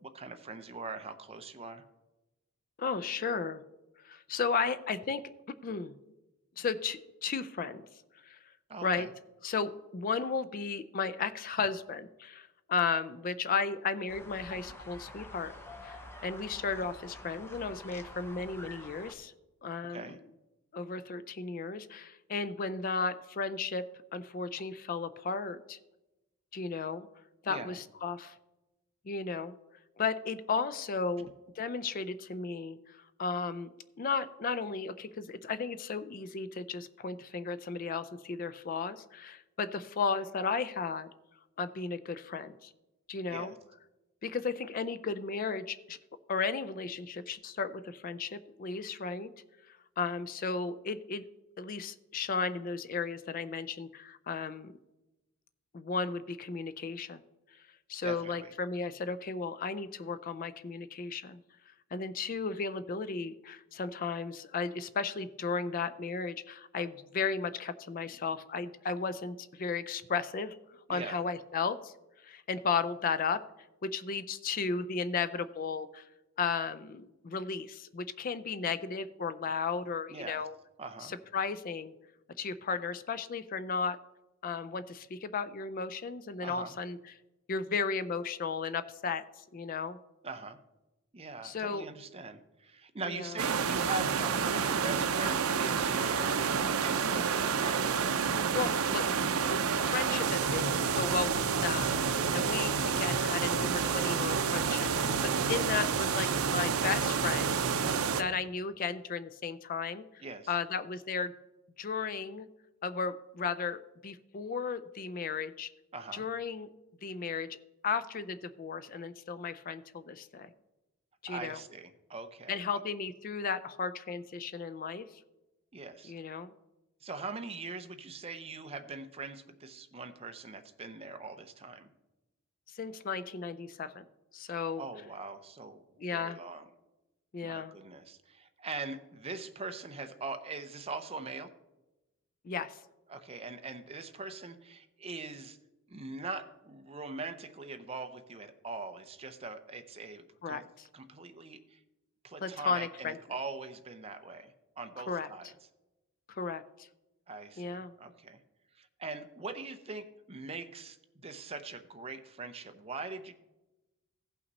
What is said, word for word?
what kind of friends you are and how close you are? Oh, sure. So I I think so two two friends, Oh, okay. right? So one will be my ex-husband, um, which I I married my high school sweetheart, and we started off as friends, and I was married for many, many years, Okay. um, over thirteen years. And when that friendship unfortunately fell apart, do you know, that Yeah. was tough. You know? But it also demonstrated to me, um, not not only okay, because it's I think it's so easy to just point the finger at somebody else and see their flaws, but the flaws that I had on being a good friend, do you know? Yes. Because I think any good marriage sh or any relationship should start with a friendship at least, right? Um, so it it at least shined in those areas that I mentioned. Um, one would be communication. So, like Definitely. for me, I said, okay, well, I need to work on my communication. And then two, availability. Sometimes, I, especially during that marriage, I very much kept to myself. I I wasn't very expressive on Yeah. how I felt, and bottled that up, which leads to the inevitable um, release, which can be negative or loud or you Yes. know Uh-huh. surprising uh, to your partner, especially if you're not um, one to speak about your emotions, and then all of a Uh-huh. sudden you're very emotional and upset, you know? Uh-huh. Yeah, I totally So understand. Now you yeah. say that you have a pretty good best friend. Is she is she your best friend? Well, look, the the friendship has been so well established, and we again had an over twenty year friendship. But in that was like my best friend that I knew again during the same time, Yes. uh, that was there during, uh, or rather before the marriage, Uh-huh. during the marriage, after the divorce, and then still my friend till this day. Do you I know? see. And Okay. helping me through that hard transition in life, Yes. you know? So how many years would you say you have been friends with this one person that's been there all this time? Since nineteen ninety-seven. So, Oh, wow. So very yeah, long. My yeah, goodness. And this person has al is this also a male? yes. Okay, and and this person is not romantically involved with you at all. It's just a it's a com Correct. completely platonic, Platonic and it's friendship. always been that way on both Correct. sides. Correct. I see. Yeah. Okay. And what do you think makes this such a great friendship? Why did you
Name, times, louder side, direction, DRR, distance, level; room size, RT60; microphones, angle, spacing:
voice 1, 0.0-1.8 8.7-9.1 19.9-20.2 27.5-27.8 31.2-31.3 43.3-43.5 58.0-58.5 70.9-71.2 80.1-80.4 80.8-81.1 86.4-86.8 90.2-90.6 91.1-96.4 96.8-97.8 110.2-110.5 115.9-116.3 121.3-122.6 125.7-126.1 127.0-131.9 134.8-135.8 136.1-136.7 137.4-141.5 143.1-145.6 145.9-150.6 150.9-151.8 152.2-155.5 157.3-158.4 158.8-161.0 161.2-163.3, right 3 dB, 25° right, 8 dB, 0.6 m, -42 dB
voice 2, 2.8-3.6 4.0-5.2 5.6-5.9 6.6-7.9 8.1-8.4 8.8-9.1 9.4-15.5 15.8-19.3 19.6-20.2 20.7-23.9 24.1-25.8 26.5-27.1 27.4-28.4 29.1-29.5 30.0-31.3 31.6-41.1 41.6-42.7 43.1-43.5 44.2-46.0 46.3-49.3 49.7-51.2 51.6-54.7 55.7-57.2 57.9-61.4 61.9-70.6 70.9-71.9 72.2-73.4 73.8-76.1 76.4-80.5 81.0-81.9 82.4-84.0 84.4-87.0 87.5-90.0 91.4-91.9 93.1-93.4 98.5-99.6 99.9-107.8 108.2-110.1 110.5-111.3 111.8-112.5 112.8-115.7 116.1-116.7 117.0-117.6 117.8-120.5 121.2-121.6 122.5-125.2 126.1-126.5 132.7-134.0 134.3-134.8 136.0-136.4 137.3-137.7 142.4-142.8 150.4-150.6 152.4-153.2 155.1-155.3 156.3-156.9 157.6-157.9, left 5 dB, 40° left, 15 dB, 0.4 m, -34 dB
sound 1, 14.1-19.1, left 1 dB, 10° left, 0.7 m, -48 dB
Morphagene Waterfall Reel, 93.4-108.2, right 6 dB, 80° right, 0.6 m, -29 dB
16.0 x 5.8 x 4.0 m, 0.99 s
head